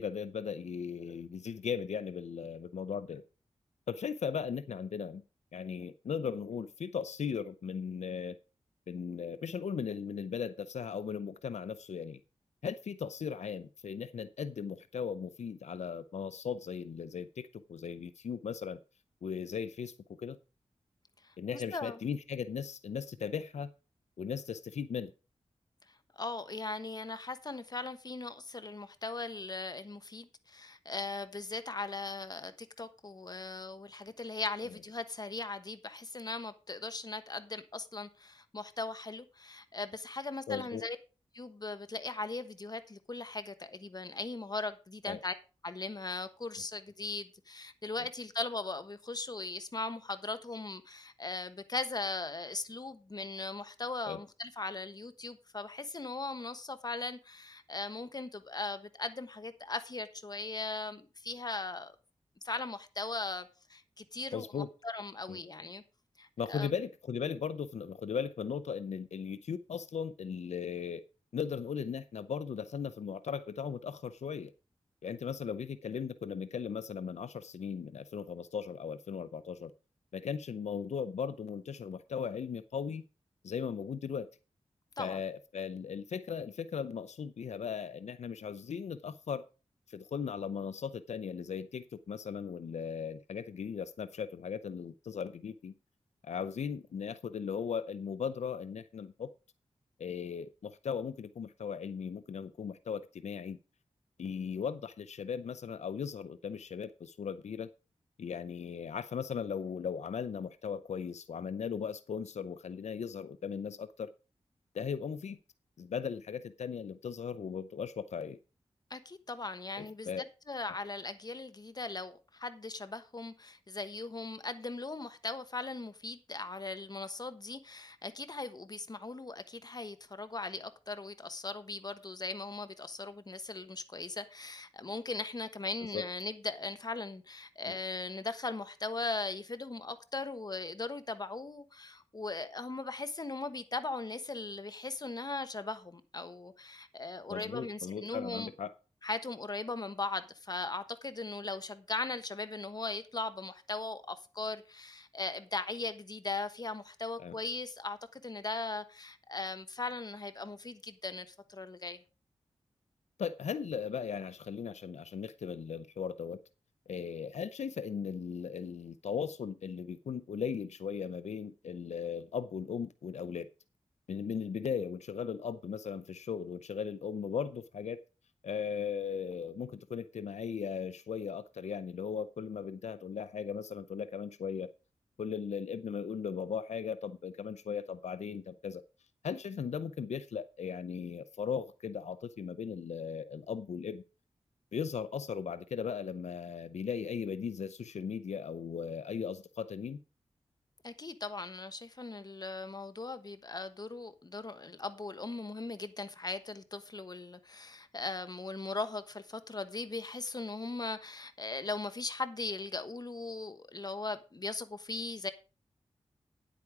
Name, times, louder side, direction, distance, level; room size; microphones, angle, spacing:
voice 1, 0.0-3.2 3.9-5.2 5.5-8.4 8.9-12.2 12.6-18.8 19.2-20.4 21.4-23.7 24.2-25.1 40.5-40.8 45.1-45.2 54.1-54.2 64.3-64.7 65.3-65.4 66.4-71.0 71.3-74.5 75.0-79.7 80.1-83.0 83.4-84.3 85.0-89.4 89.9-95.7 96.2-99.3 100.0-103.6 104.2-107.7 108.2-114.1 114.7-115.4 115.8-118.4 119.8-120.2 120.7-120.8 135.9-136.0 137.7-137.8 147.3-148.7 157.2-157.3 163.2-166.4 166.9-173.5 174.1-178.0 178.4-184.7 185.2-188.8 189.2-194.0 194.7-200.0, left 7 dB, 85° left, 0.5 m, -37 dB
voice 2, 21.2-22.0 25.9-41.0 41.3-45.3 45.6-61.9 62.4-65.8 66.2-66.7 85.0-85.2 118.9-120.1 120.5-148.5 149.0-162.0 200.8-215.3, left 3 dB, 35° left, 1.2 m, -39 dB
9.9 x 8.4 x 4.8 m
wide cardioid pair, 70°, 11 cm